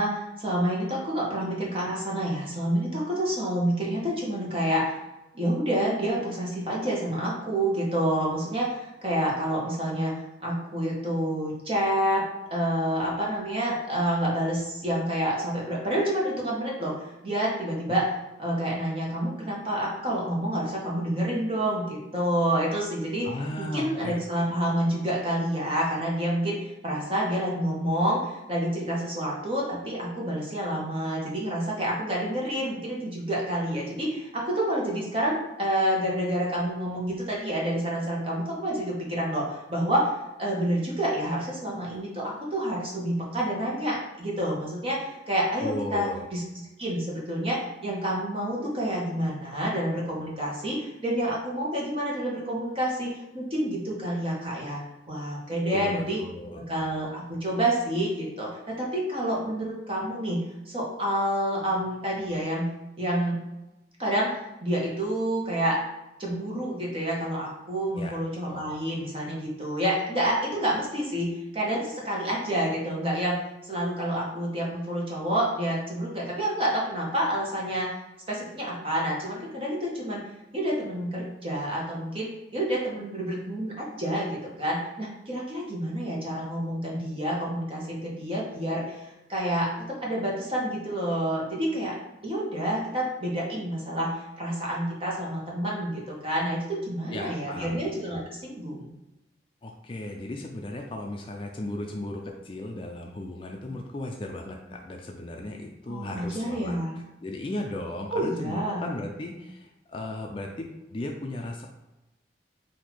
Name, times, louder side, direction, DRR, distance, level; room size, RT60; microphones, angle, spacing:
voice 1, 0.0-5.0 5.3-10.1 10.4-18.1 18.4-23.3 23.6-40.1 40.4-46.4 46.8-54.8 55.1-56.2 56.7-60.4 60.7-62.7 63.0-63.4 64.0-65.8 66.2-73.4 73.7-77.9 78.3-80.2 80.5-92.0 92.2-98.8 105.9-107.0 108.1-108.9, right 1 dB, 30° right, -3 dB, 1.1 m, -28 dB
voice 2, 23.2-24.4 45.6-46.3 55.7-56.6 68.0-68.2 97.1-97.8 99.6-106.8 107.2-111.7, left 1 dB, 30° left, 1 dB, 0.4 m, -36 dB
4.2 x 2.7 x 4.4 m, 0.99 s
head